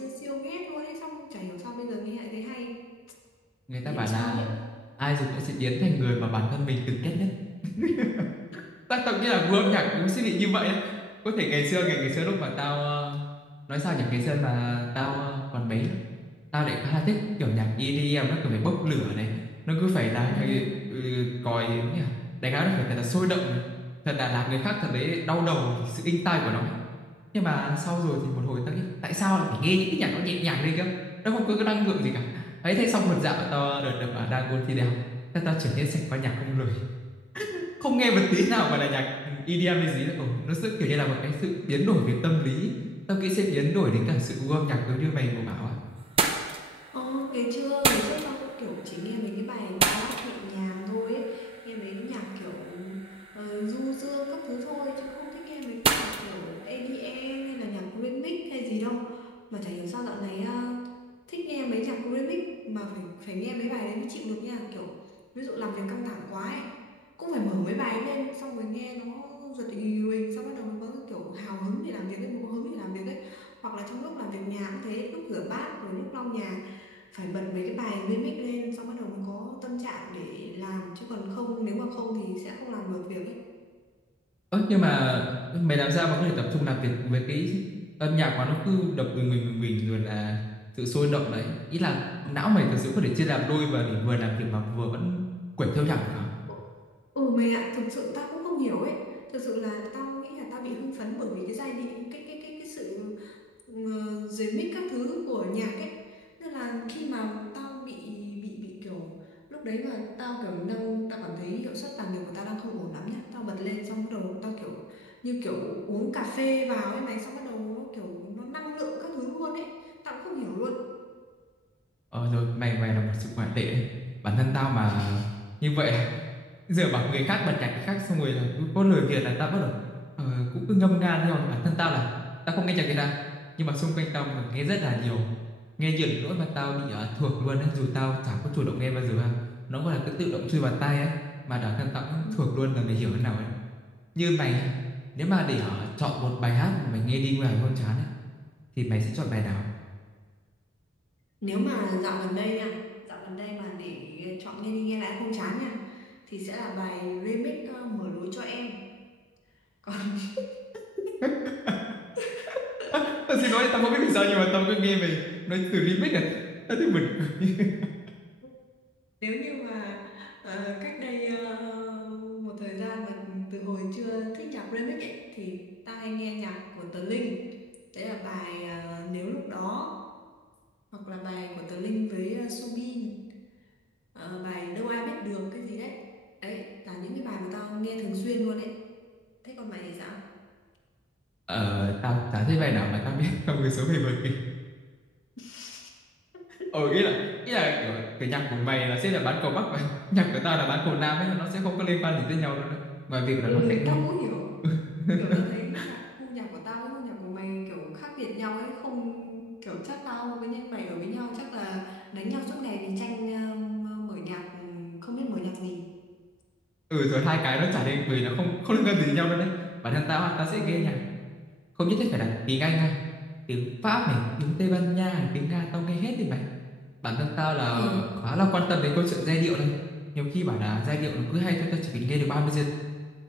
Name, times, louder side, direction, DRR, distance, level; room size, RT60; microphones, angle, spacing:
voice 1, 0.0-2.8 3.8-4.5 9.6-10.0 11.8-11.9 20.3-20.8 46.9-60.9 61.3-64.9 65.3-66.7 67.2-83.4 96.5-96.6 97.1-103.4 103.7-106.0 106.4-109.2 109.5-120.8 124.9-125.3 142.2-142.4 151.4-158.8 159.8-160.4 161.1-161.2 162.2-162.5 162.8-162.9 163.4-163.6 168.4-168.5 169.2-177.4 177.9-180.0 180.9-183.2 184.1-186.0 186.4-188.7 189.4-190.2 195.4-195.9 196.6-196.9 203.5-204.5 205.2-215.9 220.5-221.0 227.7-228.1, left 1 dB, 70° left, 2 dB, 1.2 m, -33 dB
voice 2, 3.7-4.5 5.0-7.3 7.6-8.3 8.9-10.9 11.2-13.3 13.7-16.0 16.5-20.6 20.9-22.1 22.4-23.6 24.0-26.7 27.3-30.9 31.2-35.0 35.3-36.8 37.3-42.7 43.1-45.8 84.5-85.2 85.5-87.6 88.0-90.4 90.8-92.0 92.3-95.2 95.6-96.3 122.1-123.8 124.2-125.2 125.6-126.3 126.7-129.7 130.2-132.1 132.5-133.2 133.6-135.3 135.8-139.3 139.7-141.1 141.5-143.5 144.2-144.7 145.2-148.1 148.8-149.6 160.7-160.8 161.2-161.3 161.7-161.8 162.9-163.0 163.3-165.2 165.5-166.3 166.7-167.7 191.5-194.4 196.7-197.2 197.5-202.8 203.1-204.0 204.6-205.4 205.7-205.9 216.9-219.5 219.8-221.0 221.8-223.0 223.5-226.4 227.0-229.7 230.1-232.6, left 1 dB, 5° left, -1 dB, 0.9 m, -26 dB
sound 1, 45.1-45.6 46.0-57.6, right 4 dB, 30° right, 0.6 m, -33 dB
8.3 x 8.1 x 4.4 m, 1.5 s
head